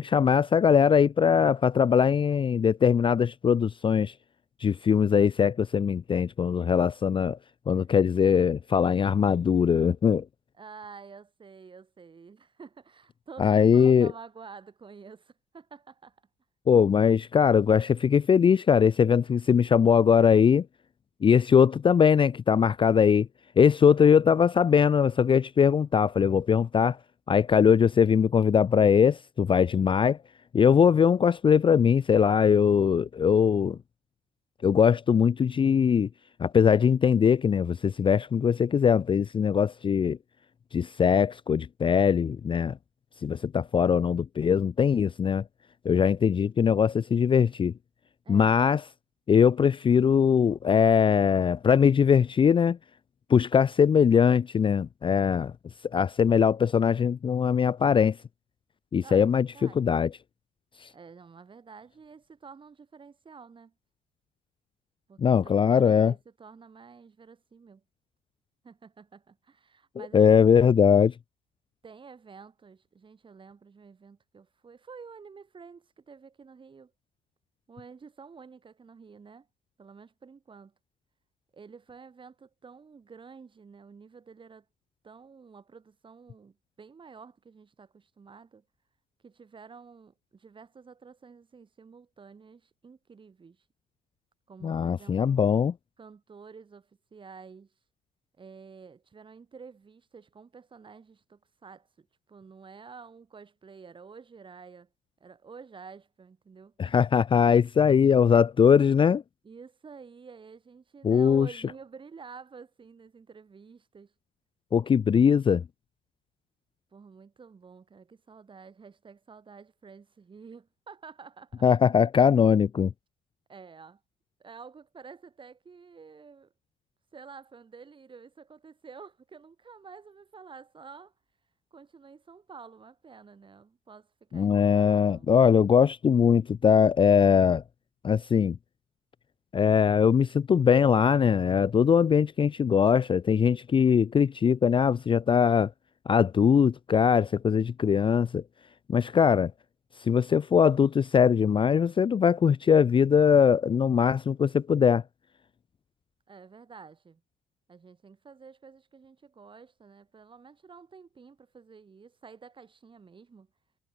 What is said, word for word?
Chamar essa galera aí pra, pra trabalhar em determinadas produções de filmes aí, se é que você me entende, quando relaciona, quando quer dizer falar em armadura. Ah, eu sei, eu sei. Todo fã tá Aí, magoado com isso. pô, mas, cara, eu acho que fiquei feliz, cara. Esse evento que você me chamou agora aí. E esse outro também, né, que tá marcado aí. Esse outro aí eu tava sabendo, eu só queria te perguntar. Falei, eu vou perguntar. Aí calhou de você vir me convidar pra esse, tu vai demais. E eu vou ver um cosplay pra mim, sei lá, eu, eu, eu gosto muito de. Apesar de entender que, né, você se veste como você quiser, não tem esse negócio de, de sexo, cor de pele, né? Se você tá fora ou não do peso, não tem isso, né? Eu já entendi que o negócio é se divertir. É. Mas eu prefiro, é, para me divertir, né? Buscar semelhante, né? É, assemelhar o personagem com a minha aparência. Isso Não, aí é é uma verdade. dificuldade. É, não, na verdade, esse se torna um diferencial, né? Porque Não, seu claro, cosplay é. se torna mais verossímil. Mas É assim, verdade. tem eventos. Gente, eu lembro de um evento que eu fui. Foi o Anime Friends que teve aqui no Rio. Uma edição única aqui no Rio, né? Pelo menos por enquanto. Ele foi um evento tão grande, né? O nível dele era tão. Uma produção bem maior do que a gente está acostumado. Que tiveram diversas atrações assim, simultâneas incríveis. Como, por Ah, assim é exemplo, bom. cantores oficiais. É, tiveram entrevistas com personagens tokusatsu. Tipo, não é um cosplay, era o Jiraiya, era o Jasper, entendeu? Isso aí, é os atores, né? Isso aí, aí a gente, né, o Puxa, olhinho brilhava assim nas entrevistas. pô, que brisa. Porra, muito bom, cara. Que saudade. Hashtag saudade Friends Rio. Canônico. É, é algo que parece até que, sei lá, foi um delírio. Isso aconteceu porque eu nunca mais ouvi falar. Só continuei em São Paulo, uma pena, né? Eu não posso ficar É, igual. olha, eu gosto muito, tá? É, assim, é, eu me sinto bem lá, né? É todo o ambiente que a gente gosta. Tem gente que critica, né? Ah, você já tá adulto, cara, isso é coisa de criança. Mas, cara, se você for adulto e sério demais, você não vai curtir a vida no máximo que você puder. É verdade. A gente tem que fazer as coisas que a gente gosta, né? Pelo menos tirar um tempinho pra fazer isso, sair da caixinha mesmo.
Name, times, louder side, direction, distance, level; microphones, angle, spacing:
voice 1, 0.0-4.1 4.6-7.4 7.7-10.2 13.4-14.1 16.7-20.7 21.2-23.3 23.6-27.0 27.3-30.2 30.5-33.8 34.6-36.1 36.4-40.2 40.7-42.8 43.2-45.4 45.8-47.7 48.3-48.8 49.3-52.8 53.3-55.5 55.9-58.2 58.9-60.1 60.8-60.9 65.2-66.1 70.0-71.1 94.6-95.7 106.8-109.2 111.0-111.5 114.7-115.6 121.6-122.9 134.3-137.6 138.0-138.6 139.5-145.7 146.1-148.4 148.9-149.5 150.0-155.0, left 7 dB, 30° left, 0.5 m, -21 dB
voice 2, 10.6-16.2 48.2-48.7 59.0-59.8 60.9-63.7 65.1-67.8 68.6-70.3 71.8-76.9 77.7-79.5 79.8-80.7 81.5-84.6 85.0-88.6 89.2-93.6 94.5-95.4 96.0-97.7 98.4-104.9 105.2-106.7 109.4-114.1 116.9-121.6 123.5-124.0 124.4-126.5 127.1-131.1 131.7-135.3 156.3-157.2 157.7-163.5, right 5 dB, 30° right, 3.3 m, -49 dB
cardioid pair, 110°, 17 cm